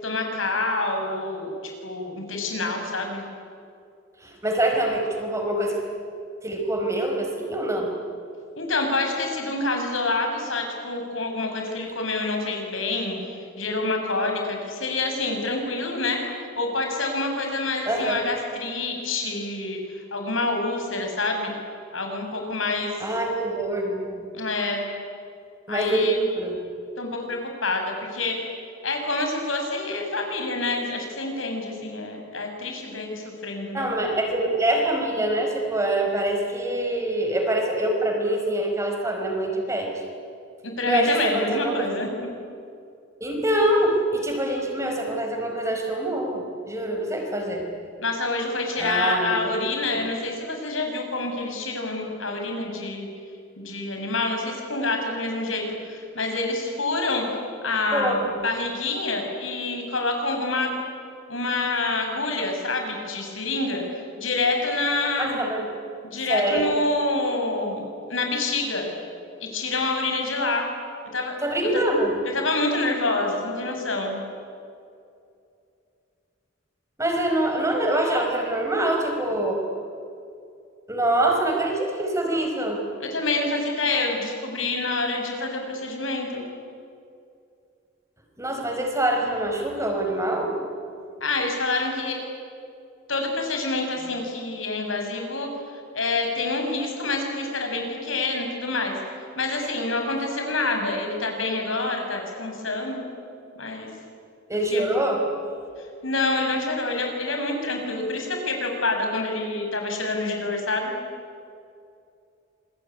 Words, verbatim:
estomacal ou, tipo, intestinal, sabe? Mas será que é tipo, alguma coisa que ele comeu, assim, ou não? Então, pode ter sido um caso isolado, só, tipo, com alguma coisa que ele comeu e não fez bem, gerou uma cólica, que seria, assim, tranquilo, né? Ou pode ser alguma coisa mais, assim, uma gastrite, alguma úlcera, sabe? Algo um pouco mais... Ai, que horror. É. Aí, tô um pouco preocupada, porque é como se fosse família, né? Acho que você entende, assim, é, é triste ver ele sofrendo. Não, é, é família, né? Tipo, é, parece que... É, parece, eu, pra mim, assim, é aquela história da mãe de pet. E pra mim também, é a mesma coisa. Então, e tipo, a gente, meu, se acontece alguma coisa, acho que eu morro. Juro, não sei o que fazer. Nossa, hoje foi tirar ah, a urina, eu não sei se você já viu como que eles tiram a urina de, de animal, não sei se com gato é do mesmo jeito, mas eles furam a barriguinha e colocam uma, uma agulha, sabe, de seringa, direto na, direto no, na bexiga e tiram a urina de lá. Eu tava, Tô brincando. Eu, eu tava muito nervosa, não tem noção. Mas eu, não, não, eu achava que era normal, tipo... Nossa, não acredito que eles fazem isso. Eu também não fazia ideia, eu descobri na hora de fazer o procedimento. Nossa, mas eles falaram que não machuca o animal? Ah, eles falaram que todo procedimento, assim, que é invasivo, é, tem um risco, mas o risco era bem pequeno e tudo mais. Mas assim, não aconteceu nada. Ele tá bem agora, tá descansando, mas... Ele chorou? Não, ele não chorou. Ele é, ele é muito tranquilo. Por isso que eu fiquei preocupada quando ele tava chorando de dor, sabe?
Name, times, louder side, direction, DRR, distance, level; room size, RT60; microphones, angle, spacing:
voice 1, 0.0-1.5 1.8-3.3 8.6-13.2 13.6-16.2 16.5-19.8 20.1-21.5 21.9-22.9 24.3-24.9 25.7-26.2 27.0-28.4 28.8-33.9 40.6-42.1 48.0-53.1 53.6-57.2 57.6-58.2 58.4-60.7 61.3-65.4 66.0-68.9 69.4-70.7 71.1-71.4 72.3-74.2 83.0-86.4 91.2-92.2 93.1-95.5 95.9-99.0 99.3-103.0 103.5-103.9 104.7-104.9 106.0-111.0, left 3 dB, 85° left, 3 dB, 6.5 m, -27 dB
voice 2, 4.2-5.8 6.4-7.9 17.8-18.2 23.0-24.2 25.7-26.1 26.4-26.6 33.7-39.9 40.8-41.9 43.2-47.6 48.8-49.5 49.9-50.0 57.9-58.3 65.2-65.7 66.3-66.8 71.4-72.2 77.0-79.6 80.9-82.8 88.4-90.6 104.5-105.2, right 1 dB, 15° right, 1 dB, 5.0 m, -25 dB
27.5 x 22.0 x 9.9 m, 2.4 s
head